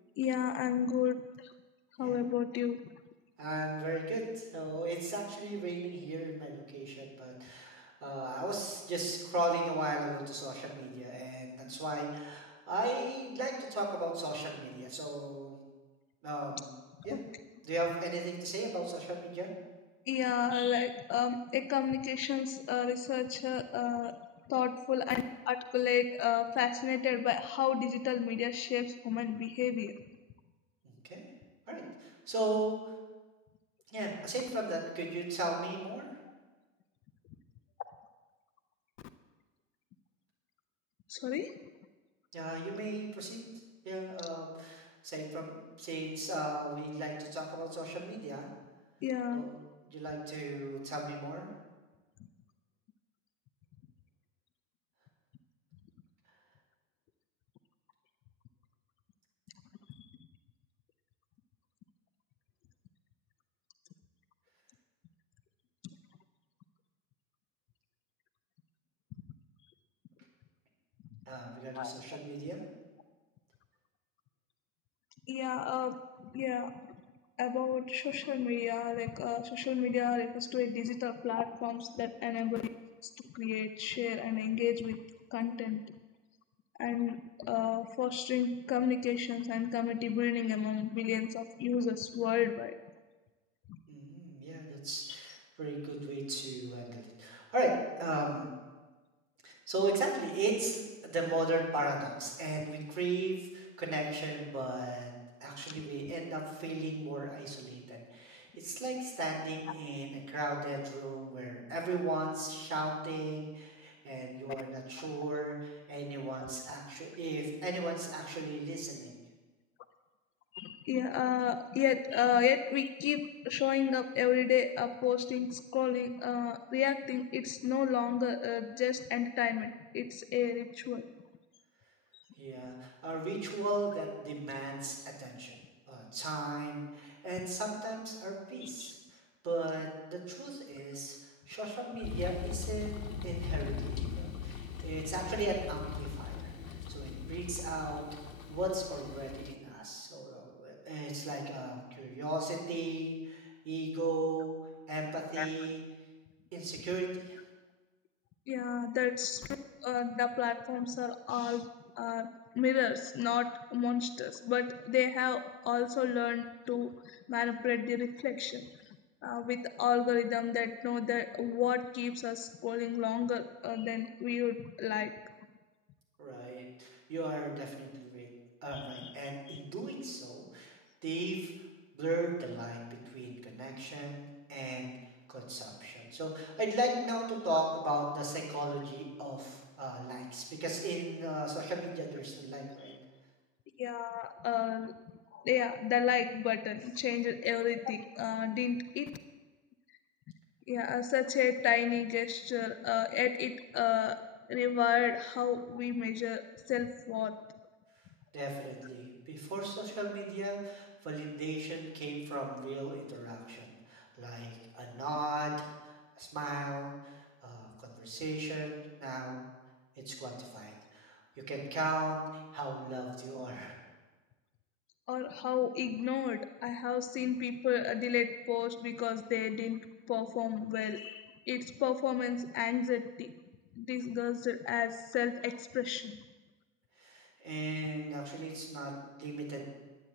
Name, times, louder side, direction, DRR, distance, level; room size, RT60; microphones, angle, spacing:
voice 1, 0.2-1.5 2.0-2.8 20.1-24.1 24.5-29.9 41.1-41.5 49.0-49.5 71.7-72.0 75.3-75.9 76.2-76.9 77.4-82.6 83.0-83.1 83.3-85.0 85.3-85.8 86.8-92.7 93.7-93.8 115.0-115.1 120.5-131.1 138.6-138.9 155.4-155.5 158.5-159.5 159.8-161.7 162.0-162.3 162.5-168.6 169.2-175.1 178.7-179.1 179.5-179.6 192.8-193.0 193.8-194.9 195.3-199.1 200.7-204.2 204.5-206.4 206.7-207.4 225.1-229.8 230.1-233.3 233.8-236.2, left 10 dB, 30° left, 11 dB, 0.6 m, -32 dB
voice 2, 3.4-15.6 16.2-16.7 17.0-17.2 17.6-19.5 30.8-31.2 31.7-32.9 33.9-36.2 42.3-43.4 43.8-48.5 49.3-49.5 49.8-51.5 71.3-72.6 93.9-97.7 98.0-98.5 99.4-105.1 105.4-119.1 132.4-135.6 135.9-139.0 139.4-146.5 146.9-148.0 148.5-154.6 154.9-155.8 156.5-157.4 176.2-178.3 178.6-181.5 181.9-184.2 184.5-184.9 185.3-192.9 208.3-219.4 220.0-221.2 221.5-223.8 237.0-239.7, right 2 dB, 60° right, 1 dB, 4.7 m, -37 dB
sound 1, 142.0-149.5, left 7 dB, 85° left, 1.0 m, -39 dB
11.5 x 9.0 x 7.6 m, 1.2 s
hypercardioid pair, 95°, 40 cm